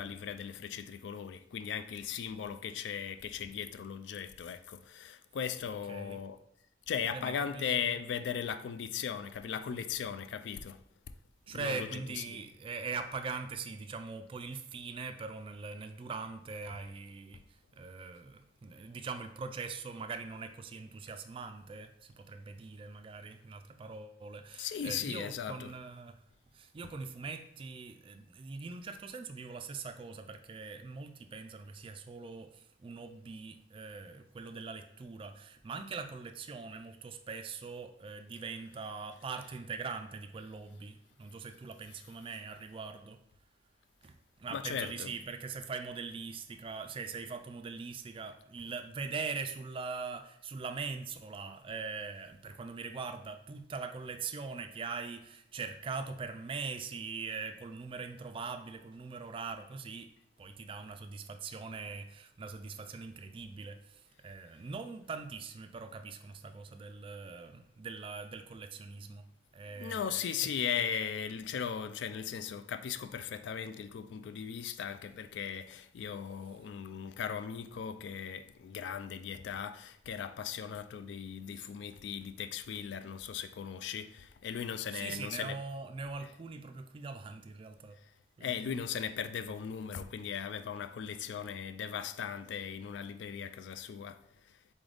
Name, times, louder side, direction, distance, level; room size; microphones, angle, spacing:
voice 1, 0.0-6.4 6.9-10.8 11.5-12.4 24.6-25.7 26.8-26.9 44.5-45.1 69.7-85.6 88.4-94.6, left 7 dB, 75° left, 0.3 m, -38 dB
voice 2, 5.9-6.2 7.1-7.9 11.5-26.2 26.5-43.2 44.0-60.1 60.4-69.2 69.5-70.2 84.9-88.0 88.4-88.5, right 4 dB, 30° right, 0.3 m, -42 dB
3.9 x 3.4 x 3.8 m
head